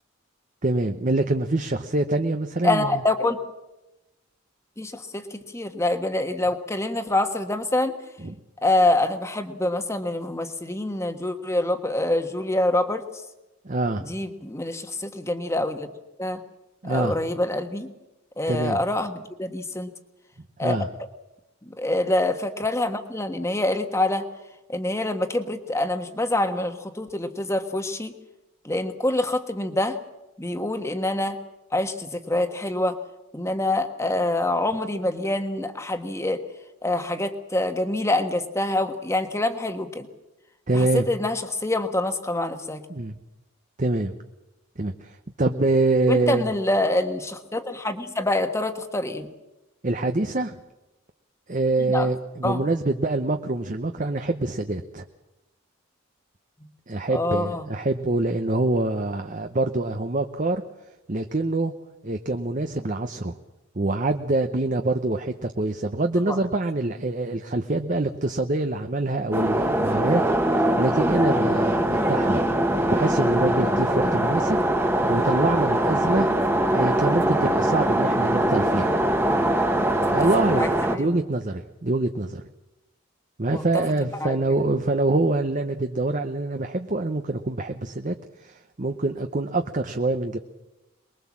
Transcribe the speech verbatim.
تمام، من لكن ما فيش شخصية تانية مثلا؟ انا لو كنت في شخصيات كتير، لا يبقى لو اتكلمنا في العصر ده مثلا، آه انا بحب مثلا من الممثلين جوليا لوب... آه جوليا روبرتس. اه. دي من الشخصيات الجميله قوي اللي بحبها، آه اه. قريبه لقلبي. آه تمام. ارائها كده ديسنت. اه. آه لا، فاكره لها مثلا ان هي قالت على ان هي لما كبرت: انا مش بزعل من الخطوط اللي بتظهر في وشي، لان كل خط من ده بيقول ان انا عشت ذكريات حلوه، وان انا آه عمري مليان حدي... آه حاجات جميله انجزتها، يعني كلام حلو كده. فحسيت تمام. انها شخصيه متناسقه مع نفسها كده. مم. تمام. تمام. طب وانت من آه، ال- الشخصيات الحديثه بقى، يا ترى تختار ايه؟ الحديثة، مين آه، اكتر؟ اه. بمناسبة بقى المكر ومش المكر، أنا أحب السادات. أحب اه. أحبه لأن هو برضو هو مكار، لكنه كان مناسب لعصره، وعدى بينا برضو حتة كويسة، بغض النظر طبعا. بقى عن ال- الخلفيات بقى الاقتصادية اللي عملها أو المعلومات. لكن أنا ب- برتاح له، بحس إن الراجل جه في وقت مناسب وطلعنا من أزمة آه، كان ممكن تبقى صعب إن إحنا نفضل فيها. الله اتفق معاك اعلم، دي تماما. وجهة نظري، دي وجهة نظري. ما ف... متفقه معاك فلو جدا. فلو هو اللي انا بتدور على اللي انا بحبه، انا ممكن اكون بحب السادات، ممكن اكون اكتر شويه من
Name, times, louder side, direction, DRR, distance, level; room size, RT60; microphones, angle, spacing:
voice 1, 0.6-3.0 8.2-8.3 13.6-14.1 16.8-17.2 18.5-18.8 20.6-20.9 40.7-41.1 42.9-43.1 43.8-44.1 44.8-46.4 49.8-50.6 51.5-55.0 56.9-60.6 61.1-61.7 62.0-63.3 63.8-70.2 70.5-72.4 72.9-74.6 75.1-76.3 76.7-79.0 80.1-80.7 80.9-82.4 83.4-88.2 88.4-90.4, right 2 dB, 40° right, 6 dB, 0.9 m, -25 dB
voice 2, 2.6-3.4 4.8-7.9 8.6-13.0 14.0-15.9 16.2-16.4 16.8-17.9 18.4-19.9 20.6-20.8 21.7-24.3 24.7-28.1 28.6-30.0 30.4-31.4 31.7-33.0 33.3-36.4 36.8-40.1 40.7-42.8 46.1-49.3 51.9-52.1 52.4-52.6 57.1-57.7 66.3-66.4 75.2-75.3 80.5-81.2 83.5-83.6 84.2-84.4, left 1 dB, 15° left, 7 dB, 1.4 m, -26 dB
sound 1, 69.3-81.0, right 1 dB, 10° right, 1.4 m, -22 dB
23.0 x 21.5 x 7.3 m, 1.0 s
head